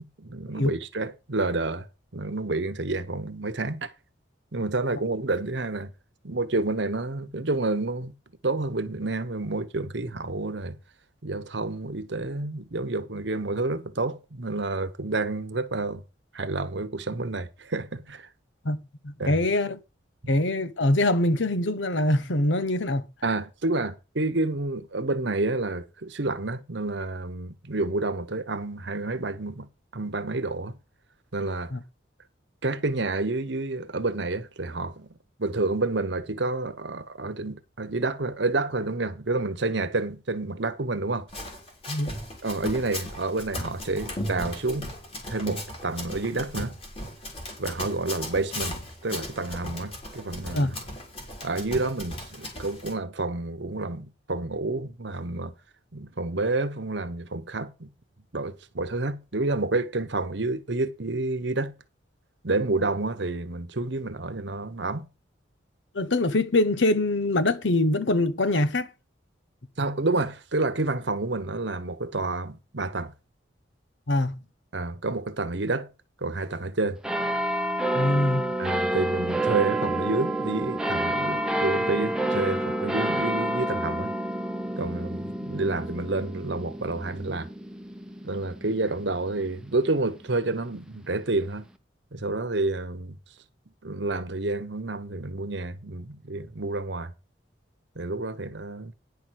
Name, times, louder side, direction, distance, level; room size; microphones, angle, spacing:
voice 1, 0.0-1.9 2.1-3.9 4.5-5.9 6.2-8.1 8.4-10.8 11.2-16.0 16.3-18.3 19.2-19.4 23.2-30.8 31.3-31.7 32.6-35.1 35.4-41.3 42.4-44.9 45.3-46.8 47.6-50.7 51.4-55.5 55.9-57.9 58.3-61.7 62.4-65.1 69.8-73.1 74.7-75.9 76.2-77.0 78.6-84.1 84.8-87.5 88.2-91.7 92.1-93.2 93.8-97.1 98.0-98.9, right 2 dB, 65° right, 1.1 m, -29 dB
voice 2, 19.0-19.8 20.3-23.1 31.7-31.8 41.9-42.1 50.5-50.8 65.9-68.9 74.1-74.3 77.9-78.5, left 2 dB, 75° left, 1.1 m, -24 dB
Run, 41.3-52.9, left 1 dB, 30° left, 3.7 m, -37 dB
sound 1, 77.0-89.9 90.6-90.7, right 1 dB, 5° right, 0.8 m, -29 dB
10.0 x 5.8 x 6.3 m
head